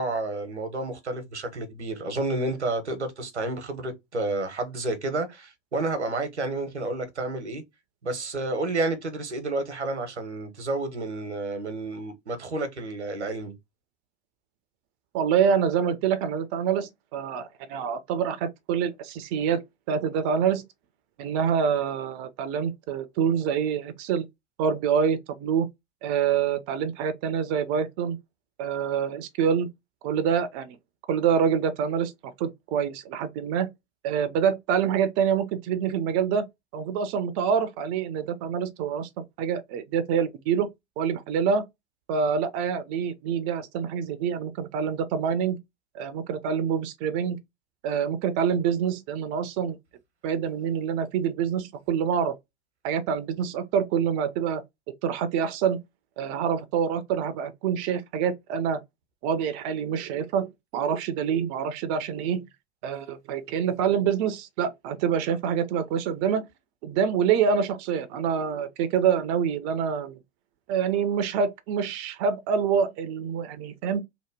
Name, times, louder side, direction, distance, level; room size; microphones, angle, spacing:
voice 1, 0.0-7.6 8.0-13.6, right 2 dB, 85° right, 0.9 m, -30 dB
voice 2, 15.1-20.6 21.2-24.3 24.6-25.7 26.0-28.2 28.6-29.7 30.0-30.8 31.1-33.7 34.0-36.5 36.7-40.7 41.0-41.6 42.1-45.6 45.9-47.4 47.8-49.8 50.2-52.4 52.8-54.6 55.0-55.8 56.2-58.8 59.2-62.4 62.8-66.4 66.8-70.2 70.7-74.0, right 7 dB, 35° right, 0.4 m, -26 dB
2.9 x 2.1 x 3.3 m
figure-of-eight pair, 95°, 33 cm